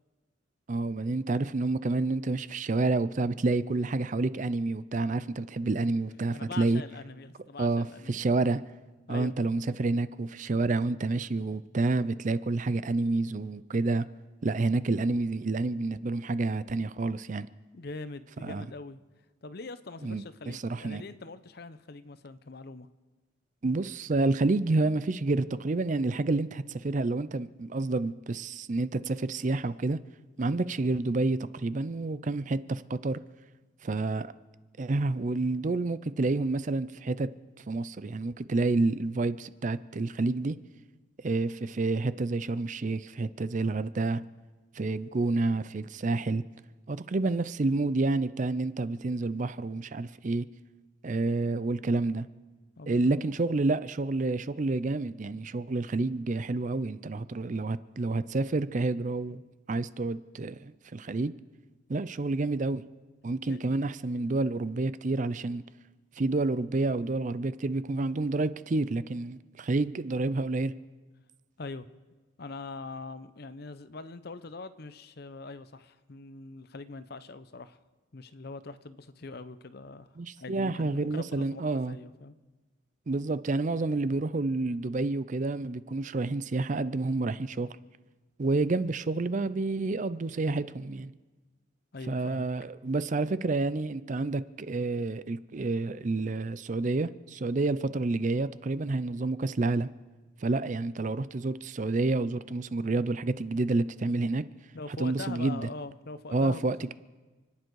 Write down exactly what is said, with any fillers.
اه، وبعدين انت عارف ان هم كمان، ان انت ماشي في الشوارع وبتاع بتلاقي كل حاجه حواليك انمي وبتاع. انا عارف انت بتحب الانمي وبتاع، انا بعشق فتلاقي الانمي يا اسطى، بعشق اه في الانمي. الشوارع. اه، انت ايوه. لو مسافر هناك وفي الشوارع وانت ماشي وبتاع بتلاقي كل حاجه انميز وكده. لا، هناك الانمي الانمي بالنسبه لهم حاجه تانية خالص يعني. جامد ف جامد قوي. طب ليه يا اسطى ما سافرش م، الخليج؟ نفسي اروح يعني ليه هناك. انت ما قلتش حاجه عن الخليج مثلا كمعلومه؟ بص، الخليج هو ما فيش غير تقريبا يعني الحاجة اللي انت هتسافرها لو انت قصدك بس ان انت تسافر سياحة وكده. ما عندكش غير دبي تقريبا وكم حتة في قطر. ف آه، والدول ممكن تلاقيهم مثلا في حتت في مصر، يعني ممكن تلاقي الفايبس بتاعت الخليج دي آه، في في حتة زي شرم الشيخ، في حتة زي الغردقة، في الجونة، في الساحل. هو تقريبا نفس المود يعني بتاع ان انت بتنزل بحر ومش عارف ايه آه، والكلام ده. اه لكن بالظبط. شغل، لا شغل شغل جامد يعني. شغل الخليج حلو قوي. انت لو هتر... لو هت... لو هتسافر كهجرة وعايز تقعد في الخليج، لا شغل جامد قوي. ويمكن إيه؟ كمان احسن من دول اوروبية كتير، علشان في دول اوروبية او دول غربية كتير بيكون في عندهم ضرايب كتير، لكن الخليج ضرايبها قليلة. ايوه. انا يعني ز- بعد اللي انت قلته دوت مش ايوه صح، م، الخليج ما ينفعش قوي صراحه، مش اللي هو تروح تتبسط فيه قوي وكده. مش عادي سياحة ممكن غير ممكن ابقى مثلا، خروجه اه زيه، فاهم؟ بالظبط. يعني معظم اللي بيروحوا لدبي وكده ما بيكونوش رايحين سياحة قد ما هم رايحين شغل، وجنب الشغل بقى بيقضوا سياحتهم يعني. ايوه فاهمك. فبس على فكرة يعني انت عندك آه، ال- آه، السعودية السعودية الفترة اللي جاية تقريبا هينظموا كأس العالم. فلا يعني انت لو رحت زرت السعودية وزرت موسم الرياض والحاجات الجديدة اللي بتتعمل هناك لو في وقتها هتنبسط بقى، جدا. اه لو في اه، وقتها في وقت ك- هنبسط.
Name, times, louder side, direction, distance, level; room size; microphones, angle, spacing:
voice 1, 0.7-6.8 7.6-8.6 9.1-14.0 14.4-17.5 18.4-18.6 20.0-21.0 23.6-30.0 30.4-33.2 33.8-34.3 34.8-37.3 37.7-40.6 41.2-44.2 44.7-46.4 46.9-50.4 51.0-52.3 52.9-59.4 59.7-61.3 61.9-62.8 63.2-65.6 66.2-70.7 80.2-82.0 83.1-87.7 88.4-91.1 92.1-99.9 100.4-104.4 105.0-105.6 106.3-106.9, right 3 dB, 40° right, 0.4 m, -29 dB
voice 2, 6.3-8.2 9.1-9.4 17.7-19.0 19.4-22.9 52.8-53.2 63.5-63.6 71.6-71.9 72.4-77.8 78.1-82.4 91.9-92.5 104.7-106.9, left 3 dB, 50° left, 0.7 m, -43 dB
29.0 x 10.5 x 4.7 m
head